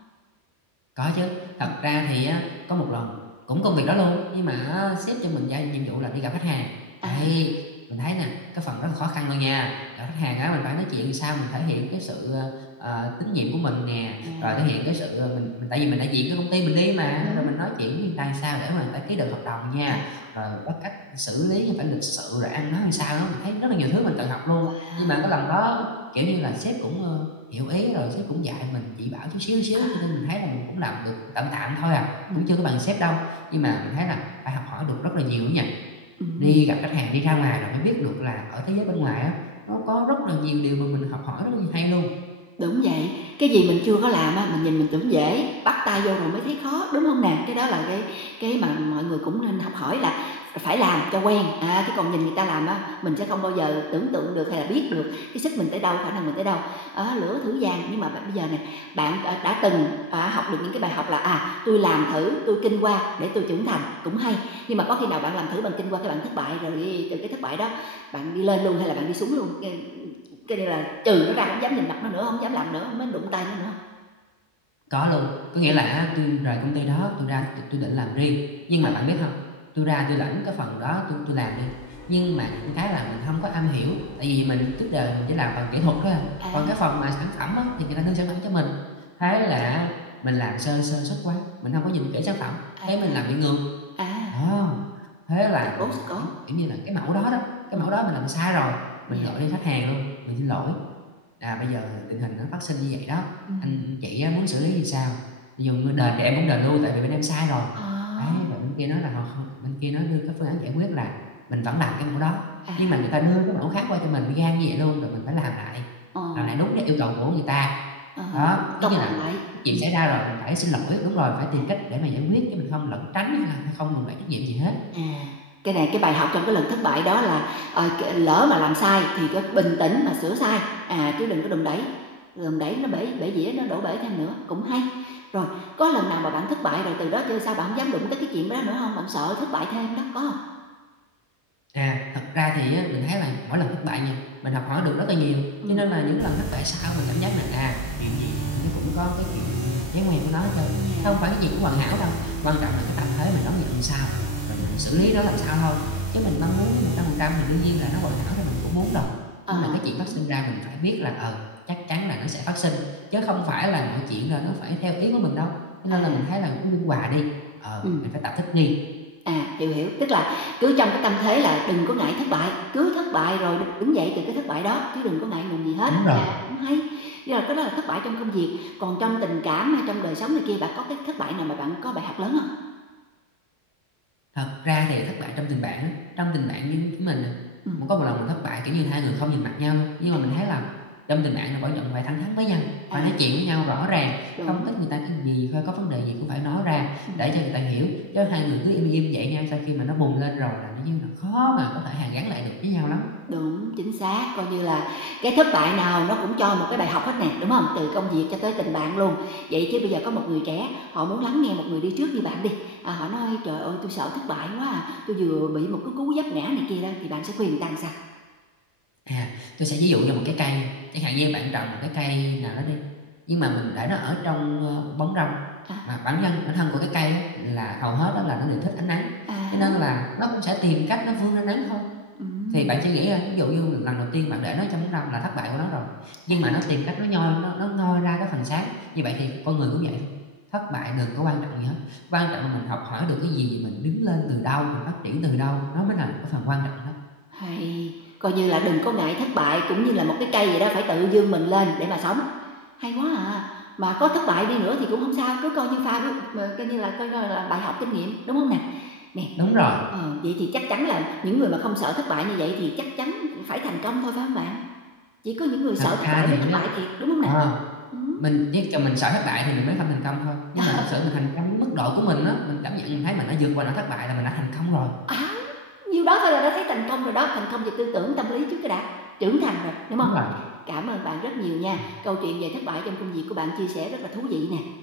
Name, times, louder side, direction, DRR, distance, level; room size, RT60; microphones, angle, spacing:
voice 1, 1.0-1.3 1.6-3.1 3.5-6.7 7.0-7.5 7.9-12.5 12.8-20.7 21.1-24.7 25.0-25.9 26.1-32.0 32.3-34.2 34.4-35.7 36.4-39.3 39.7-42.1 74.9-78.4 78.7-79.3 79.7-81.7 82.1-86.2 86.5-88.7 89.2-89.9 90.2-92.6 92.9-93.6 94.3-94.8 95.3-97.4 97.7-98.8 99.1-100.8 101.4-103.2 103.6-105.2 105.6-107.7 108.2-111.1 111.5-112.4 112.8-115.8 116.3-117.7 118.3-119.1 119.6-124.7 141.7-150.7 151.0-154.1 154.5-155.8 156.1-159.1 159.5-161.4 161.7-162.8 163.1-165.5 165.8-167.3 167.6-168.7 175.9-176.3 184.4-187.3 187.8-190.6 191.1-192.7 192.9-203.1 219.1-222.8 223.3-225.4 225.8-231.9 232.5-238.7 238.9-240.1 240.5-246.9 259.3-259.8 265.8-266.6 267.2-267.6 268.2-274.9 280.0-280.3 281.8-281.9, left 2 dB, 25° left, 1 dB, 0.9 m, -24 dB
voice 2, 14.2-14.6 17.2-17.6 19.9-20.1 24.6-25.3 29.7-30.0 32.3-32.4 36.2-36.6 42.6-70.1 70.4-73.8 75.7-75.8 86.4-86.8 89.2-89.3 92.8-93.1 94.0-94.4 95.8-96.3 97.8-97.9 99.1-99.3 103.5-103.8 107.7-108.5 112.7-112.9 116.1-116.6 118.2-118.5 118.8-119.4 119.7-119.8 121.5-121.6 124.9-125.3 125.6-131.9 132.4-140.3 145.6-145.8 150.7-151.2 154.6-155.1 159.5-160.2 165.9-166.2 167.8-168.0 169.3-182.5 187.7-187.8 192.9-193.1 194.4-194.7 197.1-197.3 203.3-217.9 225.7-225.9 229.3-229.8 232.2-232.9 236.3-236.6 247.3-252.2 252.8-259.3 259.9-262.7 263.0-264.6 265.2-267.3 267.9-268.2 270.6-271.0 275.1-275.5 275.8-278.8 279.2-280.1 280.7-284.6, left 1 dB, 5° right, 2 dB, 0.5 m, -24 dB
sound 1, 81.5-88.1, left 3 dB, 80° left, 1.6 m, -41 dB
sound 2, 146.2-159.0, right 1 dB, 50° right, 2.1 m, -29 dB
11.5 x 6.1 x 5.8 m, 1.4 s
omnidirectional pair, 1.3 m